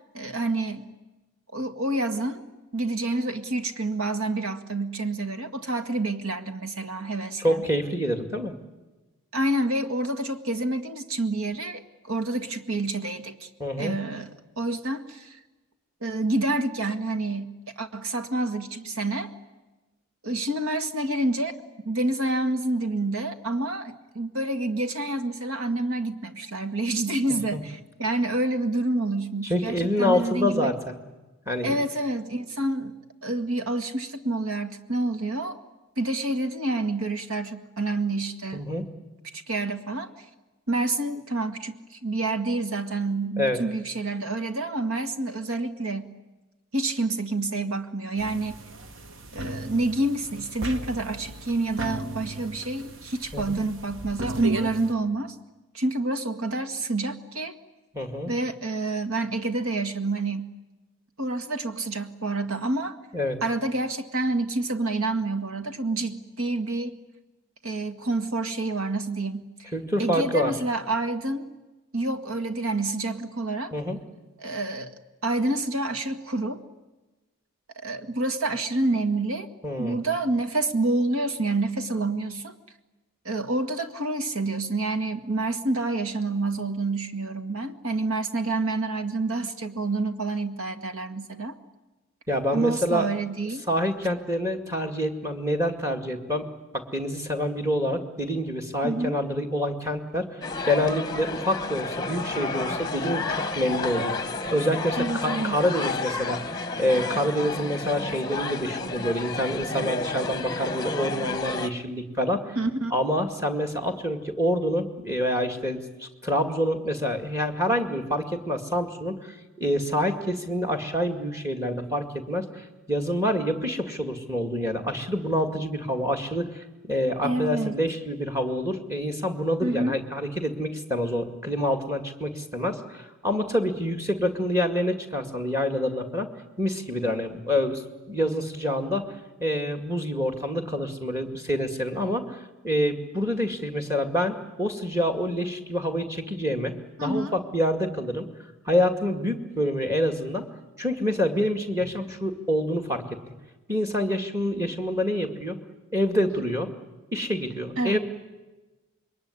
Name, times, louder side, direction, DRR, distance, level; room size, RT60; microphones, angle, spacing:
voice 1, 0.1-0.8 1.5-2.4 2.7-7.6 9.3-13.5 13.8-14.3 14.6-15.4 16.0-19.3 20.2-21.6 21.9-30.7 31.6-33.0 33.2-35.6 36.0-38.7 39.3-40.1 40.7-46.1 46.7-48.6 49.3-55.4 55.7-57.5 58.3-60.5 61.2-63.0 63.4-66.9 67.6-69.5 70.0-71.5 71.9-73.7 74.4-74.9 75.2-76.6 77.8-79.5 79.8-82.6 83.3-91.5 92.5-93.7 98.8-99.2 105.0-105.6 112.6-112.9 127.2-127.7 129.6-130.0 147.0-147.3 157.8-158.0, right 2 dB, 75° right, 8 dB, 1.9 m, -28 dB
voice 2, 7.4-8.5 13.6-14.0 27.3-27.6 29.4-31.0 31.5-31.8 38.5-38.9 43.4-43.6 53.3-53.6 57.9-58.3 63.1-63.4 69.7-70.5 73.7-74.0 79.6-80.0 92.3-93.1 93.7-96.5 96.7-100.3 100.6-104.2 104.5-106.4 106.8-112.6 112.9-136.3 136.6-137.8 138.1-139.1 139.4-148.3 148.7-150.4 150.8-153.2 153.7-155.6 155.9-156.7 157.1-158.0, equal, 15° right, 6 dB, 2.2 m, -27 dB
sound 1, 48.2-54.9, right 1 dB, 60° right, 1.3 m, -37 dB
sound 2, 100.4-111.7, left 3 dB, 20° left, 1.1 m, -31 dB
27.0 x 22.5 x 9.8 m, 1.1 s
head